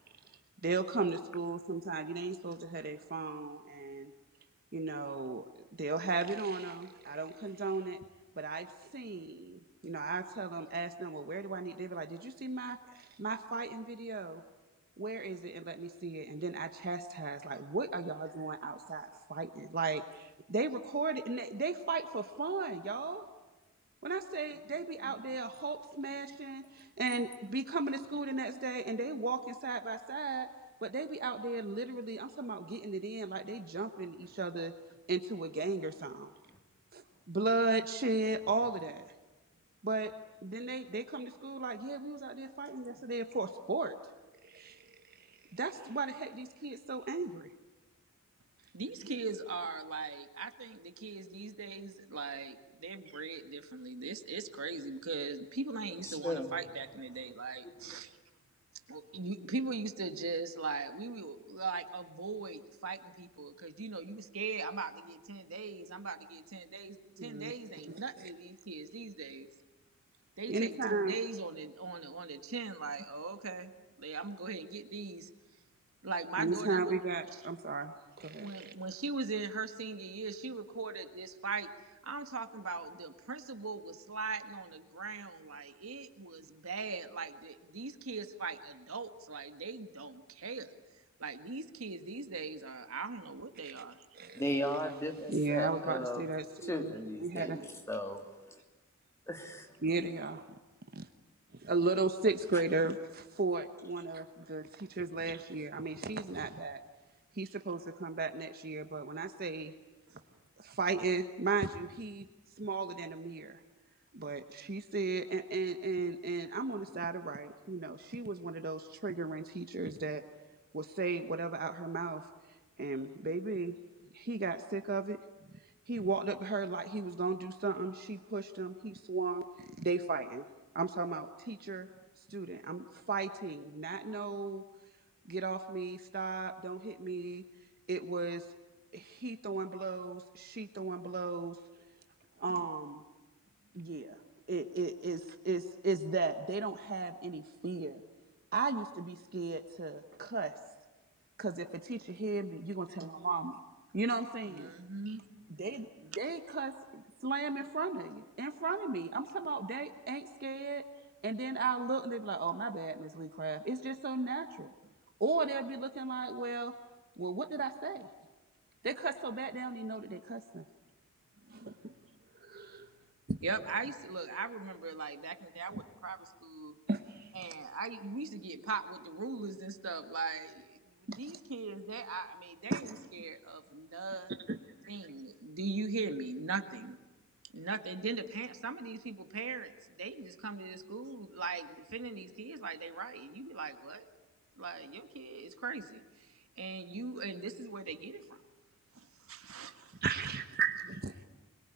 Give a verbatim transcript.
they'll come to school sometimes. You ain't supposed to have their phone, and you know they'll have it on them. I don't condone it, but I've seen. You know, I tell them, ask them, well, where do I need? They be like, did you see my my fighting video? Where is it? And let me see it. And then I chastise, like, what are y'all doing outside fighting? Like, they record it, and they, they fight for fun, y'all. When I say they be out there Hulk smashing and be coming to school the next day, and they walking side by side, but they be out there literally, I'm talking about getting it in, like they jumping each other into a gang or something. Blood, shed, all of that. But then they, they come to school like, yeah, we was out there fighting yesterday for sport. That's why the heck these kids so angry. These kids are like, I think the kids these days, like, they're bred differently. This it's crazy because people ain't used to want to fight back in the day. Like, you, people used to just like we would like avoid fighting people because you know you were scared. I'm about to get ten days. I'm about to get ten days. Ten mm-hmm. days ain't nothing to these kids these days. They take two days on the on the on the chin. Like, oh okay, like, I'm gonna go ahead and get these. Like my daughter, we got, I'm sorry. When, when she was in her senior year, she recorded this fight. I'm talking about the principal was sliding on the ground. Like, it was bad. Like, the, these kids fight adults. Like, they don't care. Like, these kids these days are, I don't know what they are. They are different. Yeah, I was about to say that children these days, so. Yeah, they are. A little sixth grader fought one of the teachers last year. I mean, she's not back. He's supposed to come back next year, but when I say fighting, mind you, he's smaller than Amir. But she said, and, and, and, and I'm on the side of right, you know, she was one of those triggering teachers that will say whatever out her mouth. And baby, he got sick of it. He walked up to her like he was gonna do something. She pushed him, he swung, they fighting. I'm talking about teacher, student. I'm fighting, not no, get off me, stop, don't hit me. It was he throwing blows, she throwing blows. Um, yeah, it, it, it's, it's, it's that. They don't have any fear. I used to be scared to cuss, because if a teacher hear me, you're going to tell my mama. You know what I'm saying? Mm-hmm. They, they cuss, slam in front of you, in front of me. I'm talking about they ain't scared, and then I'll look and they'll be like, oh, my bad, Miss Lee Craft. It's just so natural. Or they'll be looking like, well, well, what did I say? They cuss so bad, they don't even know that they're cussing. Yep, I used to, look, I remember, like, back in the day, I went to private school, and I we used to get popped with the rulers and stuff. Like, these kids, they, I mean, they ain't scared of nothing. Do you hear me? Nothing. Nothing. Then the parents, some of these people, parents, they just come to the school, like, defending these kids like they right. And you be like, what? Like, your kid is crazy. And you, and this is where they get it from.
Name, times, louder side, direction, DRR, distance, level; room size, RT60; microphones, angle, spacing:
voice 1, 0.6-4.1 4.7-8.0 8.4-14.4 15.0-23.2 24.0-30.5 30.8-34.7 35.1-36.3 36.9-39.0 39.8-40.1 40.4-44.0 44.4-47.5 67.2-67.5 67.9-68.0 70.5-71.2 76.4-78.7 93.6-93.8 94.1-94.4 95.3-96.9 97.2-97.7 99.8-100.5 100.9-101.1 101.5-106.8 107.3-109.7 110.6-112.3 112.6-113.6 114.1-120.2 120.7-122.2 122.8-123.8 124.1-125.2 125.9-130.5 130.7-131.9 132.3-134.6 135.3-137.4 137.9-138.5 138.9-141.6 142.4-143.0 143.7-144.2 144.5-148.0 148.5-150.5 151.4-153.6 153.9-154.7 155.6-160.8 161.2-164.7 165.2-166.7 167.2-168.1 168.8-170.6 171.5-171.9 172.4-172.9 173.3-173.4 175.7-175.8 176.9-177.3 181.1-181.2 182.7-182.8 184.5-184.6 200.0-201.1, right 3 dB, 45° right, 8 dB, 1.1 m, -36 dB
voice 2, 48.7-58.1 58.9-69.5 70.4-73.7 74.0-75.3 76.0-77.0 78.4-90.7 91.2-94.1 110.1-110.2 154.4-155.4 173.4-176.8 177.3-184.3 184.9-187.0 187.5-194.1 194.6-198.4 198.9-200.3, right 4 dB, 90° right, 9 dB, 1.8 m, -40 dB
voice 3, 56.0-56.5 57.6-57.7 94.3-96.2 96.6-98.6 99.3-99.7, equal, 15° left, 5 dB, 2.8 m, -36 dB
24.5 x 22.0 x 9.8 m, 1.1 s
head